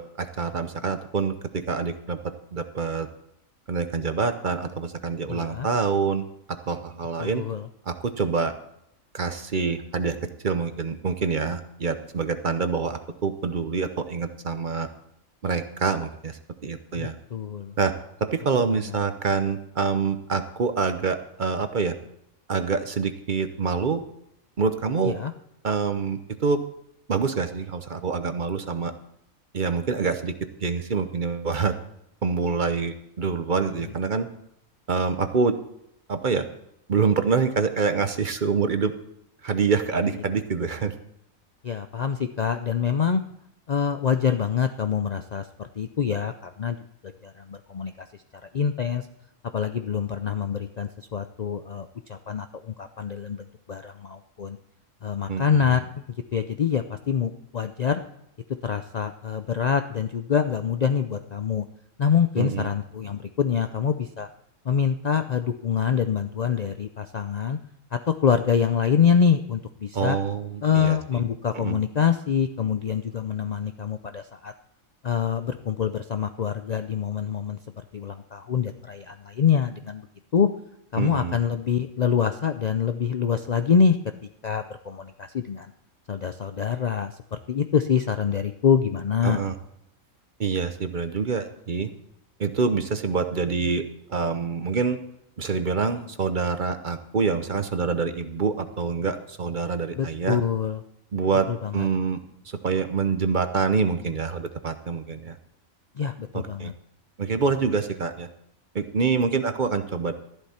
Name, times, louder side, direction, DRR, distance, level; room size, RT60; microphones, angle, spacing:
voice 1, 0.0-2.2 2.5-3.1 3.7-7.4 7.9-8.5 9.1-10.2 10.4-14.9 15.4-17.2 17.8-22.0 22.5-24.0 24.6-25.2 25.6-26.6 27.1-28.9 29.5-30.3 30.6-31.7 32.2-34.3 34.9-35.6 36.1-36.4 36.9-38.9 39.4-40.9 55.3-55.8 62.4-62.7 69.9-71.0 71.5-71.8 81.0-81.4 89.2-89.5 90.4-91.9 92.4-93.8 94.1-95.0 95.4-100.4 101.1-102.2 102.5-105.4 106.3-106.7 107.2-108.3 108.7-110.1, right 5 dB, 45° right, 9 dB, 0.8 m, -26 dB
voice 2, 5.3-5.7 7.2-7.7 16.9-17.7 18.6-18.8 25.0-25.3 41.6-43.2 43.7-46.8 47.2-48.1 48.5-49.1 49.5-54.6 55.0-55.8 56.3-58.0 58.6-61.7 62.0-64.3 64.6-67.6 67.9-70.2 70.6-74.5 75.0-77.6 77.9-80.1 80.3-80.5 80.9-84.0 84.4-85.7 86.1-89.4 100.0-100.8 101.5-101.9 106.0-106.7, left 7 dB, 85° left, 8 dB, 0.3 m, -25 dB
13.0 x 11.5 x 4.3 m, 0.78 s
omnidirectional pair, 1.5 m